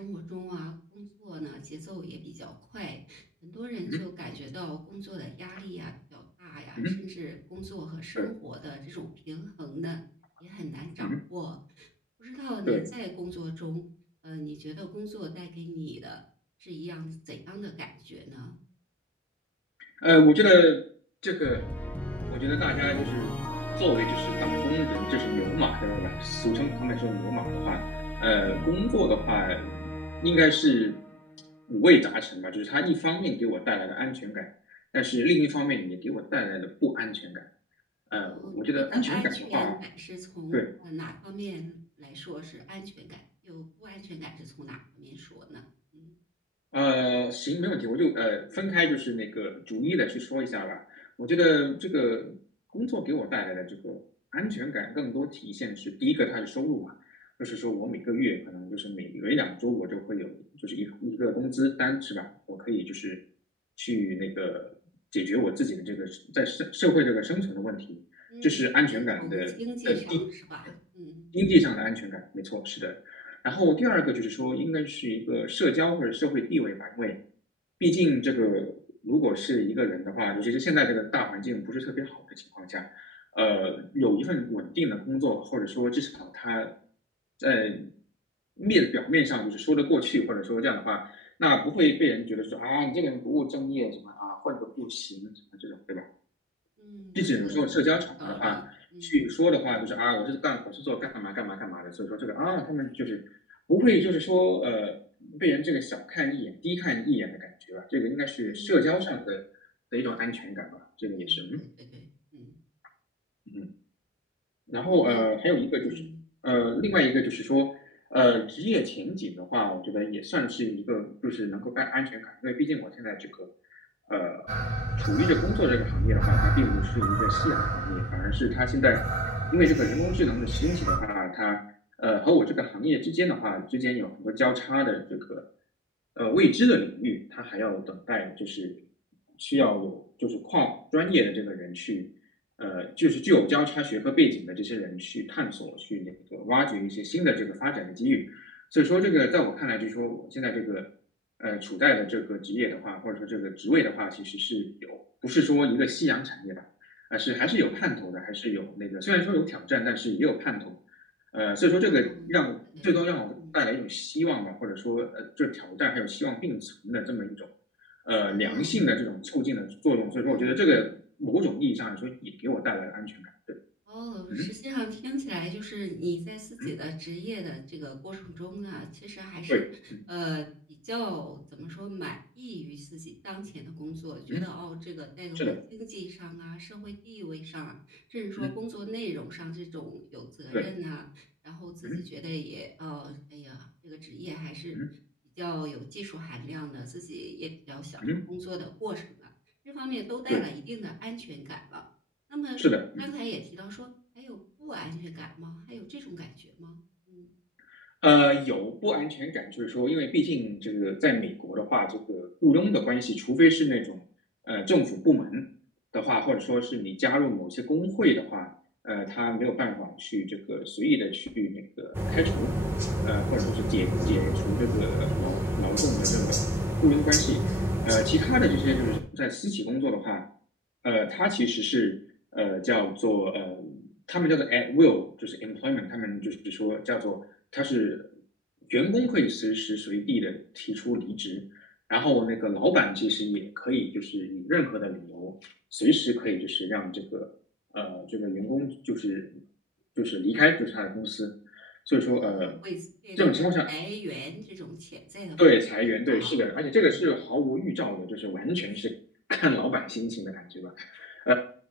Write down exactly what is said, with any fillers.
生活中啊，工作呢节奏也比较快，很多人就嗯感觉到工作的压力呀比较大呀，甚嗯至工作和生对，活的这种平衡呢也很难掌嗯握。不知道您对。在工作中，呃，你觉得工作带给你的是一样怎样的感觉呢？呃，我觉得这个，我觉得大家就是作为就是打工人，就是牛马，对吧？俗称他们说牛马的话，呃，工作的话应该是五味杂陈吧。就是它一方面给我带来了安全感，但是另一方面也给我带来了不安全感。呃，哦，我觉得安全这个不安感的话，全感是从，对，呃，哪方面来说是安全感？就不安全感是从哪方面说呢？嗯。呃，行，没问题，我就呃分开就是那个逐一的去说一下吧。我觉得这个工作给我带来的这个安全感，更多体现是第一个，它的收入嘛，就是说我每个月可能就是每每两周我就会有就是一一个工资单是吧？我可以就是去那个解决我自己的这个在社社会这个生存的问题，这是嗯，是安全感的从经济上的第是吧？嗯。经济上的安全感，没错，是的。然后第二个就是说，应该是一个社交或者社会地位吧，因为毕竟这个如果是一个人的话，尤其是现在这个大环境不是特别好的情况下，呃，有一份稳定的工作，或者说至少他在面表面上就是说得过去，或者说这样的话，那不会被人觉得说啊，你这个人不务正业，什么啊，混得不行，什么这种，对吧？嗯，即使有时候社交有场合的话，道理。嗯。去说的话就是啊，我是干我是做干嘛干嘛干嘛的，所以说这个啊，他们就是不会就是说呃被人这个小看一眼、低看一眼的感觉吧，这个应该是社交嗯。上的的一种安全感吧，这个也是，嗯，对嗯对对。嗯。嗯。然后那么呃还有一个就是嗯。呃另外一个就是说呃职业前景的话，我觉得也算是一个就是能够带安全感，因为毕竟我现在这个呃处于这工作这个行业的话，它并不是一个夕阳行业，反而是它现在因为这个人工智能的兴起的话，它呃和我这个行业之间的话，之间有很多交叉的这个呃未知的领域，它还要等待，就是需要有就是跨专业的这个人去呃就是具有交叉学科背景的这些人去探索，去那个挖掘一些新的这个发展的机遇。所以说这个在我看来，就是说我现在这个呃处在的这个职业的话，或者说这个职位的话，其实是有不是说一个夕阳产业吧，而是还是有盼头的，还是有那个虽然说有挑战，但是也有盼头。呃，所以说这个嗯，让对对。最多让我嗯。带来一种希望吧，或者说呃，就是挑战还有希望并存的这么一种呃良性的这种促进的作用。所以说，我觉得这个某种意义上来说，也给我带来了安全感。对，哦，实嗯际上听起来就是你在自己嗯，的职业的这个过程中呢，其实还是，对，嗯呃，比较怎么说，满意于自己当前的工作，觉得嗯，哦，这个带给是的，我经济上啊、社会地位上啊，甚至说嗯，工作内容上这种有责对，任呐，然后自己嗯觉得也，呃，哎呀，这个职业还是嗯比较有技术含量的，自己也比较享受嗯，工作的过程啊，这方面都带了对，一定的安全感了。那么是的，嗯。刚才也提到说，还有不安全感吗？还有这种感觉吗？嗯。呃，有不安全感，就是说，因为毕竟这个在美国的话，这个雇佣的关系，除非是那种呃政府部门的话，或者说是你加入某些工会的话，呃，他没有办法去这个随意的去那个开除，呃，或者说是解解除这个劳劳动的这个雇佣关系。呃，其他的这些就是在私企工作的话，呃，它其实是呃叫做呃，他们叫做 at will，就是 employment，他们就是说叫做它是员工可以随时随地的提出离职，然后那个老板其实也可以就是以任何的理由，随时可以就是让这个呃这个员工就是就是离开就是他的公司，所以说呃会面临这种情况下裁员这种潜在的风对，裁员，对，险啊。是的，而且这个是毫无预兆的，就是完全是看老板心情的感觉吧。呃，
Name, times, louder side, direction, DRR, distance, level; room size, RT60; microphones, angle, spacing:
voice 1, 0.0-10.0 10.4-11.9 12.2-13.8 14.2-16.2 16.6-18.6 38.2-43.2 43.4-45.6 45.9-46.1 68.3-71.3 96.8-97.8 98.2-98.6 98.9-99.3 108.4-109.0 111.1-111.6 111.9-112.0 112.3-112.5 114.9-115.3 115.8-116.2 157.5-157.9 161.7-162.4 162.8-162.9 163.4-163.6 168.3-169.0 170.3-170.8 173.9-194.7 195.4-199.3 199.6-201.8 202.3-202.6 203.0-203.9 204.1-206.8 207.1-207.3 252.2-252.8 253.0-255.4 256.1-256.4 256.8-257.0, right 1 dB, 75° right, -4 dB, 3.6 m, -40 dB
voice 2, 20.0-20.8 21.2-21.6 22.3-23.4 23.8-27.8 28.2-29.8 30.2-31.0 31.7-34.5 34.9-37.4 38.1-39.7 40.5-40.6 46.7-52.3 52.7-54.0 54.3-56.9 57.4-60.3 60.6-63.2 63.8-64.7 65.1-68.0 68.4-69.5 69.9-70.2 71.3-77.1 77.8-78.7 79.0-82.2 82.5-86.7 87.4-87.9 88.6-95.3 95.6-96.0 97.1-98.6 99.0-103.2 103.7-109.4 109.9-111.6 113.5-113.7 114.7-116.0 116.4-117.7 118.1-123.5 123.7-123.8 124.1-124.5 125.0-129.0 129.5-131.6 132.0-135.4 136.2-138.7 139.4-142.0 142.6-150.8 151.4-155.0 155.2-156.5 157.1-160.7 161.3-162.6 162.8-167.5 168.1-170.9 171.2-173.1 174.3-174.5 179.5-179.6 184.3-184.4 185.4-185.5 188.4-188.5 190.5-190.6 191.8-192.0 194.7-194.9 198.0-198.2 200.3-200.4 202.6-202.8 208.0-214.0 214.5-215.4 215.9-218.5 218.8-222.5 223.0-226.4 226.8-227.6 227.8-230.2 230.8-231.9 232.3-237.2 237.5-238.0 238.7-247.3 247.7-249.4 250.0-252.5 253.2-253.7 255.4-258.9 259.3-261.3, left 1 dB, 80° left, -1 dB, 2.3 m, -27 dB
sound 1, 21.4-31.6, left 1 dB, 10° left, 0.7 m, -34 dB
sound 2, 124.5-131.0, right 2 dB, 40° right, 1.7 m, -27 dB
sound 3, 221.9-229.0, equal, 15° right, 1.2 m, -28 dB
12.5 x 4.5 x 3.6 m, 0.42 s
head